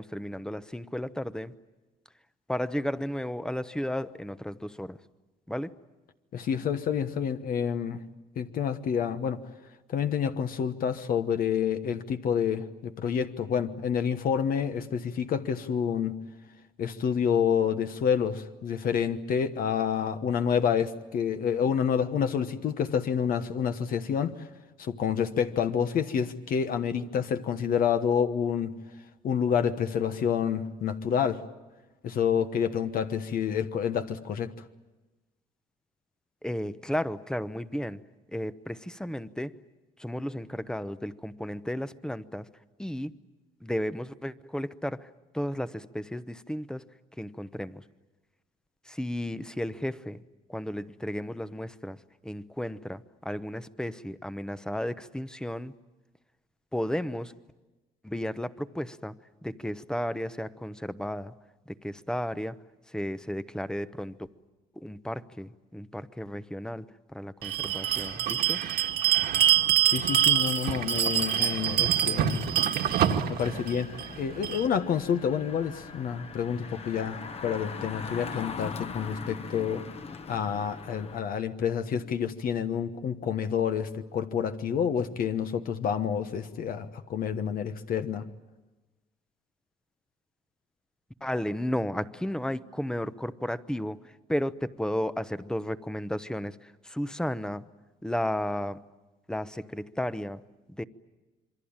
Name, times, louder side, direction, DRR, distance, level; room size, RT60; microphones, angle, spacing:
voice 1, 0.0-1.5 2.5-5.0 5.5-5.7 36.4-38.0 38.3-39.6 40.0-42.5 42.8-43.1 43.6-46.9 47.2-47.8 48.9-50.2 50.5-52.0 52.2-55.7 56.7-57.3 58.0-59.2 59.4-61.3 61.7-62.6 62.9-64.2 64.8-68.6 91.2-94.0 94.3-97.6 98.0-98.8 99.3-100.4 100.8-100.9, left 1 dB, 5° left, 14 dB, 0.9 m, -33 dB
voice 2, 6.3-8.0 8.4-9.4 9.9-16.2 16.8-24.5 24.8-28.7 29.2-31.4 32.0-34.5 69.8-72.4 73.3-73.9 74.2-79.8 80.3-88.2, left 7 dB, 60° left, 9 dB, 1.3 m, -28 dB
Bell, 67.4-74.7, right 10 dB, 70° right, 1.9 m, -25 dB
Engine, 73.4-81.2, left 5 dB, 35° left, 1.3 m, -41 dB
27.0 x 23.0 x 8.9 m, 1.1 s
cardioid pair, 110°, 17 cm